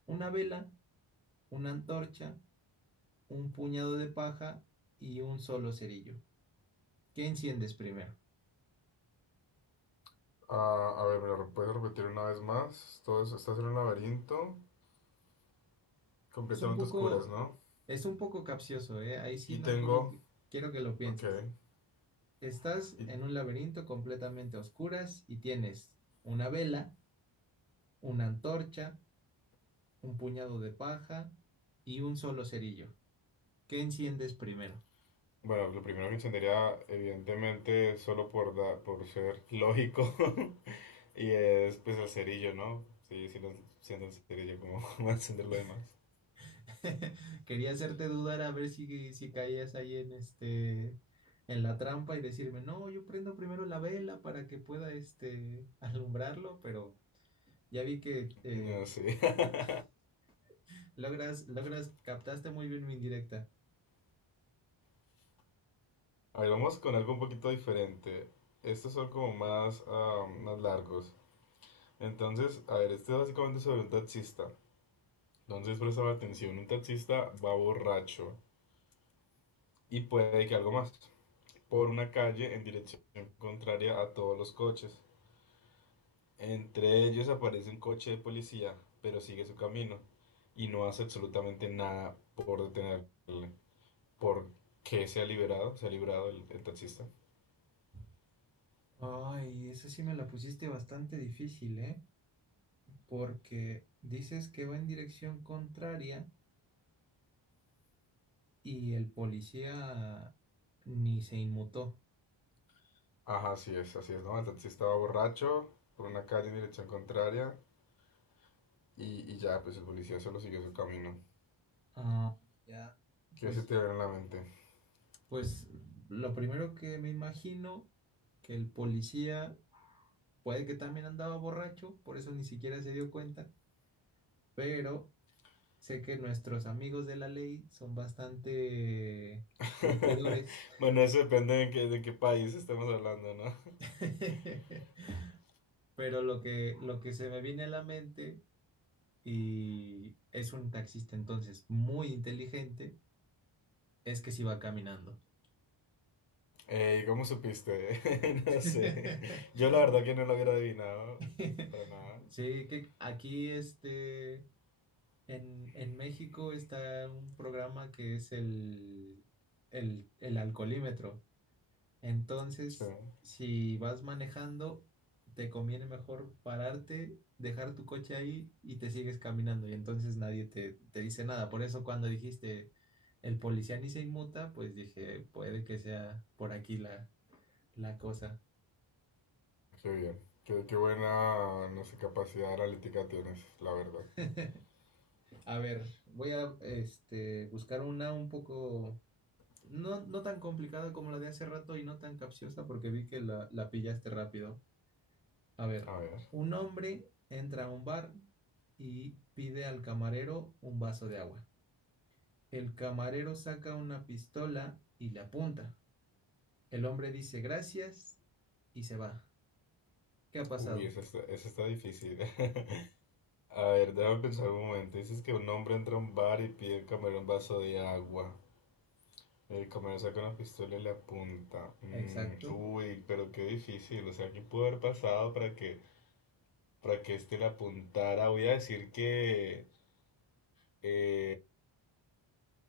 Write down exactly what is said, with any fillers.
una vela, una antorcha, un puñado de paja y un solo cerillo. ¿Qué enciendes primero? Ah, a ver, ¿me lo puedes repetir una vez más? Todo eso, estás en un laberinto Es un completamente oscuras, poco, ¿no? es un poco capcioso, ¿eh? Ahí sí Y no, no tengo, quiero que lo ok, pienses. Estás y- en un laberinto completamente a oscuras y tienes una vela, una antorcha, un puñado de paja y un solo cerillo. ¿Qué enciendes primero? bueno, lo primero que encendería, evidentemente, solo por, da- por ser lógico, y es pues el cerillo, ¿no? Sí, sí, no siendo el cerillo, como va a encender lo demás. Quería hacerte dudar a ver si, si caías ahí en este, en la trampa y decirme, no, yo prendo primero la vela para que pueda este, alumbrarlo, pero ya vi que No eh, sé. logras, logras, captaste muy bien mi indirecta. A ver, vamos con algo un poquito diferente. Estos son como más, ah, más largos. Entonces, a ver, este es básicamente sobre un taxista. Entonces, presta atención, un taxista va borracho y puede que algo más por una calle en dirección contraria a todos los coches. Entre ellos aparece un coche de policía, pero sigue su camino y no hace absolutamente nada por detenerle. ¿Por qué se ha liberado? Se ha librado el, el taxista. Ay, esa sí me la pusiste bastante difícil, ¿eh? Porque dices que va en dirección contraria y el policía ni se inmutó. Ajá, así es, así es, ¿no? El taxista va borracho por una calle en dirección contraria y, y ya, pues el policía solo siguió su camino. Ah, ya. ¿Qué se Pues, te viene en la mente? pues lo primero que me imagino que el policía puede que también andaba borracho, por eso ni siquiera se dio cuenta, pero sé que nuestros amigos de la ley son bastante cumplidores. Bueno, eso depende de qué, de qué país estemos hablando, ¿no? Pero lo que, lo que se me viene a la mente, y es un taxista entonces muy inteligente, es que si va caminando. Eh, ¿cómo supiste? No sé. Yo la verdad que no lo hubiera adivinado para nada. Sí, que aquí este, en, en México está un programa que es el, el, el alcoholímetro. Sí. Entonces, si vas manejando, te conviene mejor pararte, dejar tu coche ahí y te sigues caminando. Y entonces nadie te, te dice nada. Por eso cuando dijiste el policía ni se inmuta, pues dije, puede que sea por aquí la, la cosa. Qué bien. Qué, qué buena, no sé, capacidad analítica tienes, la verdad. A ver, voy a este, buscar una un poco, no, no tan complicada como la de hace rato y no tan capciosa porque vi que la, la pillaste rápido. A ver, A ver. un hombre entra a un bar y pide al camarero un vaso de agua. El camarero saca una pistola y le apunta. El hombre dice gracias y se va. ¿Qué ha Uy, pasado? esa está, esa está difícil. A ver, déjame pensar un momento. Dices que un hombre entra a un bar y pide al camarero un vaso de agua. El camarero saca una pistola y le apunta. Mm, Exacto. uy, pero qué difícil. O sea, ¿qué pudo haber pasado para que, para que este le apuntara? Voy a decir que... eh,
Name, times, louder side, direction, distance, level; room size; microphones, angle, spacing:
voice 1, 0.1-0.8 1.5-2.4 3.3-4.6 5.0-6.2 7.2-8.1 16.5-17.3 17.9-20.1 20.5-21.3 22.4-25.9 26.2-26.9 28.0-29.0 30.0-31.4 31.9-32.9 33.7-34.8 45.5-45.7 46.4-56.9 57.7-58.9 60.7-63.4 99.0-102.0 103.1-106.3 108.6-110.3 110.9-112.0 121.9-122.4 122.7-122.9 123.4-123.6 125.3-127.9 128.4-130.1 130.4-133.5 134.6-135.1 135.8-139.4 139.8-140.8 143.8-145.4 146.0-148.4 149.2-153.0 154.1-155.2 158.6-159.9 161.2-164.5 165.3-169.2 169.7-171.2 172.0-172.9 173.2-174.8 175.4-182.7 183.2-187.0 187.3-187.4 187.8-188.4 194.2-194.6 195.3-199.0 199.6-204.6 205.6-205.9 206.3-208.2 208.8-211.4 212.5-215.7 216.7-218.1 218.7-219.2 220.3-220.9 231.9-232.6, right 1 dB, 15° right, 0.3 m, -40 dB
voice 2, 10.5-14.6 16.3-17.5 19.5-20.1 21.2-21.5 35.4-42.8 43.1-45.8 58.5-59.8 66.3-68.3 68.6-71.1 71.6-74.6 75.5-78.4 79.9-80.9 81.7-85.0 86.4-90.0 90.6-93.0 93.3-93.5 94.2-94.5 94.8-97.1 113.3-115.7 116.0-117.6 119.0-121.2 123.4-124.6 139.6-143.7 156.7-161.2 161.7-162.2 172.8-173.0 189.8-194.1 205.9-206.2 220.6-222.9 223.5-228.4 229.5-235.8 236.8-239.6 240.8-241.3, left 7 dB, 45° left, 0.5 m, -34 dB
3.0 x 2.0 x 2.9 m
wide cardioid pair, 175°, 49 cm